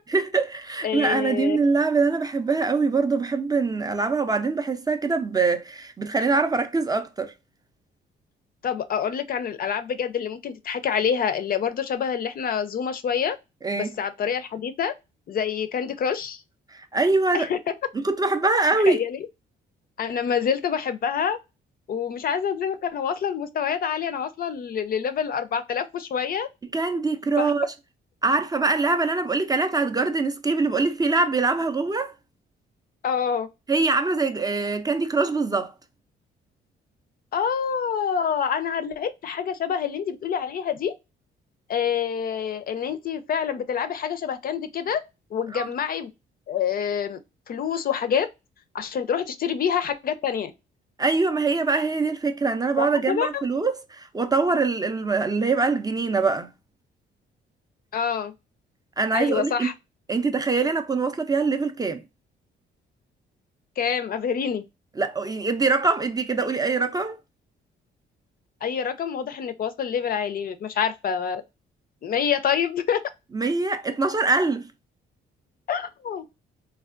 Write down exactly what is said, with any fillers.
لا انا دي من آه، اللعب اللي انا بحبها قوي برضو، بحب ان العبها، وبعدين بحسها كده ب... بتخليني اعرف اركز اكتر. طب اقول لك عن الالعاب بجد اللي ممكن تتحكي عليها، اللي برضو شبه اللي احنا زومة شويه بس ايه؟ على الطريقه الحديثه، زي كاندي كراش. ايوه كنت بحبها قوي. تخيلي، انا ما زلت بحبها. ومش عايزه اصدمك، انا واصله لمستويات عاليه، انا واصله ل- لليفل اربعة آلاف وشويه. كاندي ف- كراش. عارفه بقى اللعبه اللي انا بقولك عليها بتاعت جاردن اسكيب، اللي بقولك فيه لعب بيلعبها جوه؟ اه هي عامله زي آه، كاندي كراش بالظبط. اه انا لقيت حاجه شبه اللي انت بتقولي عليها دي. آه ان انت فعلا بتلعبي حاجه شبه كاندي كده، وتجمعي آه فلوس وحاجات عشان تروحي تشتري بيها حاجات تانية. ايوه ما هي بقى هي دي الفكره، ان انا بقعد صح اجمع كده. فلوس واطور ال- ال- اللي هي بقى الجنينه بقى. اه انا عايزه ايوه اقولك انت، صح. انت تخيلي انا اكون واصله فيها الليفل كام. كام افهريني؟ لا ادي رقم، ادي كده قولي اي رقم. اي رقم، واضح انك واصله الليفل عالي، مش عارفه. مية طيب. مية اتناشر الف.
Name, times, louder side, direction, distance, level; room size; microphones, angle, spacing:
voice 1, 0.1-7.3 13.6-14.0 16.7-17.5 17.9-19.0 26.7-27.7 28.2-32.1 33.7-35.7 45.5-45.7 51.0-56.5 59.0-59.7 60.1-62.0 65.0-67.2 73.3-74.7, right 3 dB, 20° right, 0.4 m, -23 dB
voice 2, 0.8-1.6 8.6-13.4 13.8-14.9 15.3-16.4 17.3-17.6 18.9-19.2 20.0-21.4 21.9-26.5 27.4-27.5 33.0-33.5 37.3-40.9 41.7-45.0 45.3-46.1 46.5-47.2 47.5-48.3 48.7-50.5 52.8-53.4 57.9-58.3 59.1-59.7 63.8-64.6 68.6-71.4 72.0-73.0 75.7-76.3, left 7 dB, 50° left, 0.4 m, -26 dB
3.3 x 2.2 x 2.4 m
cardioid pair, 90°, 20 cm